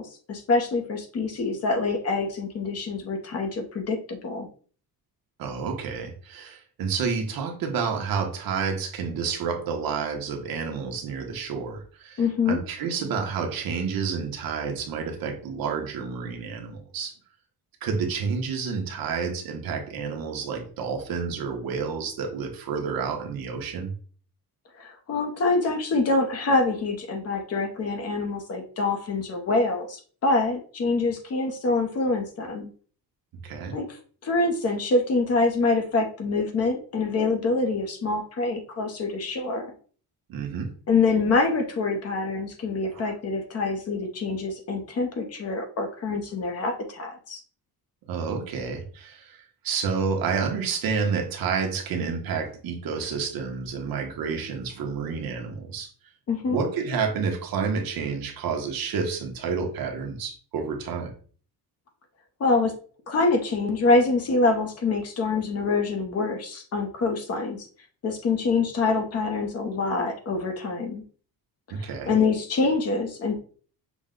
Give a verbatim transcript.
especially for species that lay eggs in conditions where tides are predictable. Oh, okay. And so you talked about how tides can disrupt the lives of animals near the shore. I'm Hmm. curious about how changes in tides might affect larger marine animals. Could the changes in tides impact animals like dolphins or whales that live further out in the ocean? Well, tides actually don't have a huge impact directly on animals like dolphins or whales, but changes can still influence them. Okay. Like, for instance, shifting tides might affect the movement and availability of small prey closer to shore. Mm-hmm. And then migratory patterns can be affected if tides lead to changes in temperature or currents in their habitats. Oh, okay. So I understand that tides can impact ecosystems and migrations for marine animals. Hmm. What could happen if climate change causes shifts in tidal patterns over time? Well, with climate change, rising sea levels can make storms and erosion worse on coastlines. This can change tidal patterns a lot over time. Okay. And these changes in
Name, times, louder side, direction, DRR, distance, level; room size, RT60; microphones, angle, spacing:
voice 1, 0.0-4.5 12.2-12.6 24.8-32.7 33.7-39.7 40.9-47.4 56.3-56.6 62.4-62.8 63.1-67.7 68.0-71.0 71.8-73.4, left 3 dB, 40° left, 4 dB, 0.8 m, -25 dB
voice 2, 5.4-17.1 17.8-23.9 33.4-33.8 40.3-40.7 42.9-43.1 48.1-55.9 56.5-61.1 71.7-72.1, right 5 dB, 65° right, 3 dB, 1.0 m, -29 dB
6.1 x 2.2 x 3.7 m, 0.43 s
cardioid pair, 175°, 38 cm